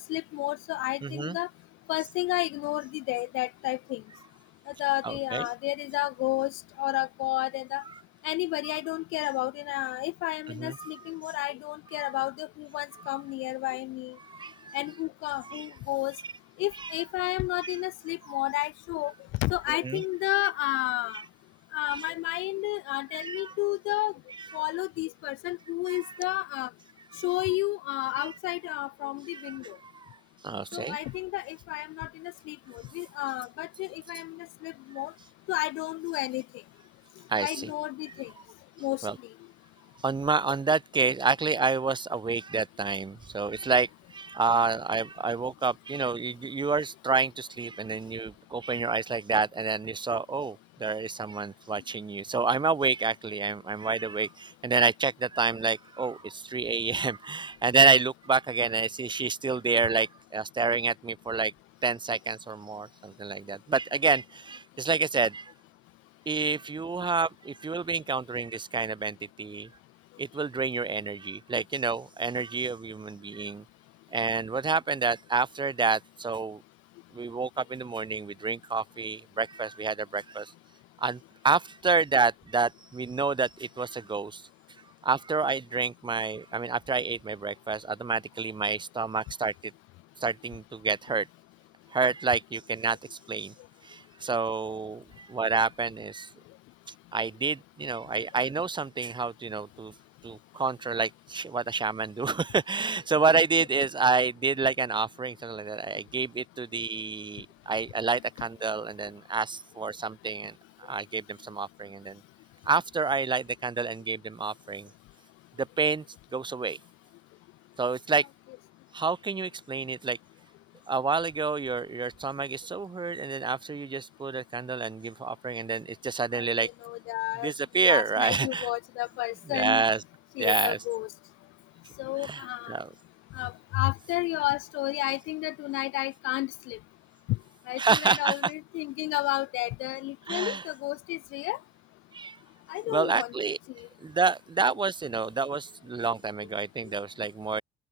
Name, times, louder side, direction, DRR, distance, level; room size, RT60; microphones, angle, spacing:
voice 1, 0.0-1.5 1.9-4.0 4.8-7.8 8.2-14.2 14.7-16.1 16.6-21.2 21.7-24.1 24.5-26.7 27.2-29.8 30.7-35.1 35.5-36.4 37.4-38.3 38.8-39.1 126.3-127.5 127.8-129.8 130.3-131.1 132.0-132.7 133.3-136.8 137.3-137.4 137.7-141.6 142.7-143.3 143.8-143.9, left 19 dB, 85° left, 1.4 m, -31 dB
voice 2, 1.0-1.4 5.0-5.4 10.6-10.9 14.3-14.8 15.5-15.6 16.8-16.9 17.6-17.7 19.8-20.0 21.9-22.1 23.1-23.5 25.9-26.0 27.1-27.2 28.2-28.3 29.3-30.1 30.4-31.0 37.3-37.7 39.0-39.1 40.0-61.5 61.8-65.5 66.3-69.7 70.2-73.6 74.1-76.6 77.1-80.5 81.0-84.4 85.0-89.7 90.2-91.3 91.9-93.5 93.8-96.3 97.1-99.9 100.2-110.5 110.8-112.2 112.7-114.9 115.6-116.0 116.3-116.8 117.8-118.3 118.9-120.2 120.9-126.7 127.4-128.7 129.5-130.0 130.4-130.8 132.2-132.9 137.8-138.3 140.3-140.6 142.1-142.4 142.9-143.6 144.0-147.6, right 4 dB, 25° right, 0.8 m, -28 dB
open air
cardioid pair, 85°, 20 cm